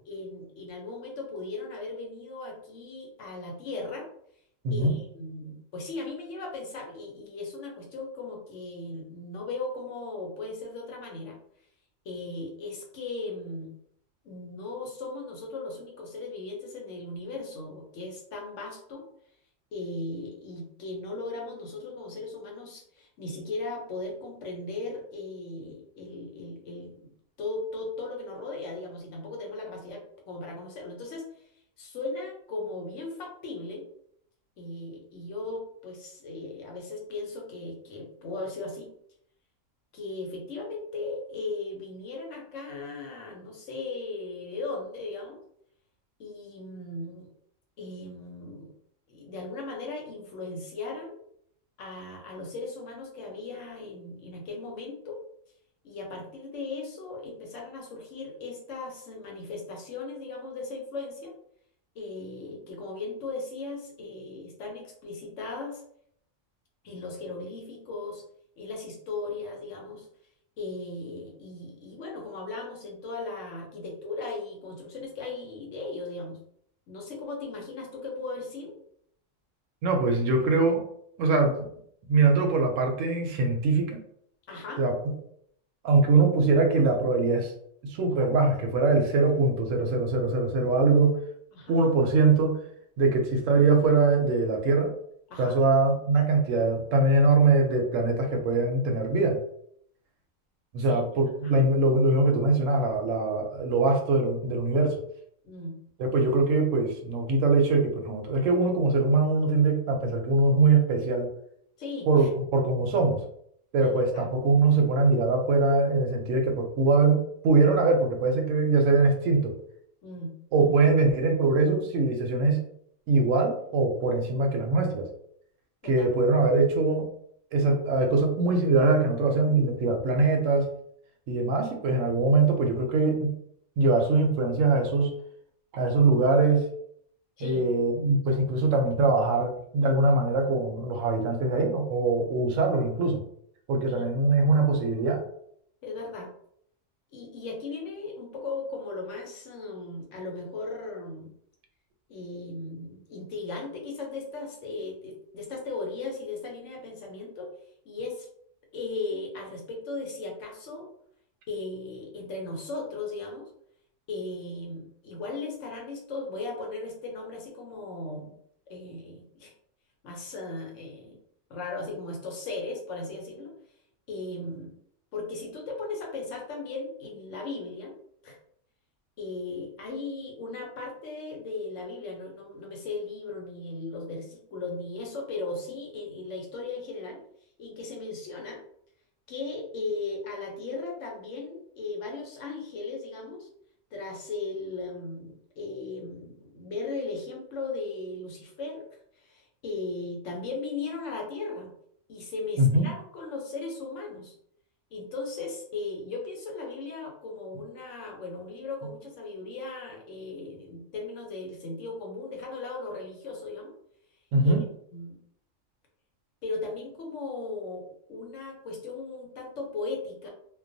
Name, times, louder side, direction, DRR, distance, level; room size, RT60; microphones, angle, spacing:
voice 1, 0.1-4.1 4.7-11.4 12.1-13.7 14.2-19.1 19.7-27.1 27.4-30.0 30.3-31.3 31.8-33.9 34.6-38.9 39.9-45.4 46.2-47.3 47.8-48.7 49.1-51.2 51.8-55.2 55.8-61.4 61.9-65.8 66.8-68.2 68.6-70.1 70.6-76.4 76.9-78.7 84.5-84.8 91.5-91.9 95.3-95.6 100.8-101.0 101.4-101.6 105.4-105.7 111.8-112.3 113.8-114.3 120.0-120.8 125.8-126.1 137.4-137.6 143.9-144.1 145.8-146.3 147.1-151.3 152.1-157.5 157.9-158.3 158.7-160.9 161.5-163.5 164.1-168.3 168.7-169.5 170.0-171.2 171.5-173.5 174.1-174.7 175.1-178.0 178.2-178.4 179.2-187.2 187.6-188.6 189.3-193.5 193.9-198.9 199.2-201.7 202.1-204.3 204.9-213.7 214.4-214.5 214.9-215.2 216.4-220.3, left 3 dB, 75° left, 0 dB, 1.0 m, -37 dB
voice 2, 4.6-4.9 79.8-80.8 81.2-81.5 82.1-83.9 84.8-85.0 85.8-87.5 87.8-91.2 91.7-92.5 93.0-94.9 95.4-99.4 100.7-105.0 106.0-111.3 112.1-112.3 112.5-113.2 113.7-119.5 120.5-122.6 123.1-125.1 125.8-127.1 127.5-130.7 131.3-133.3 133.8-135.1 135.7-136.7 137.4-143.2 143.7-145.2 202.6-202.9 214.3-214.6, right 3 dB, 85° right, 3 dB, 0.9 m, -22 dB
2.3 x 2.2 x 2.5 m, 0.67 s
omnidirectional pair, 1.3 m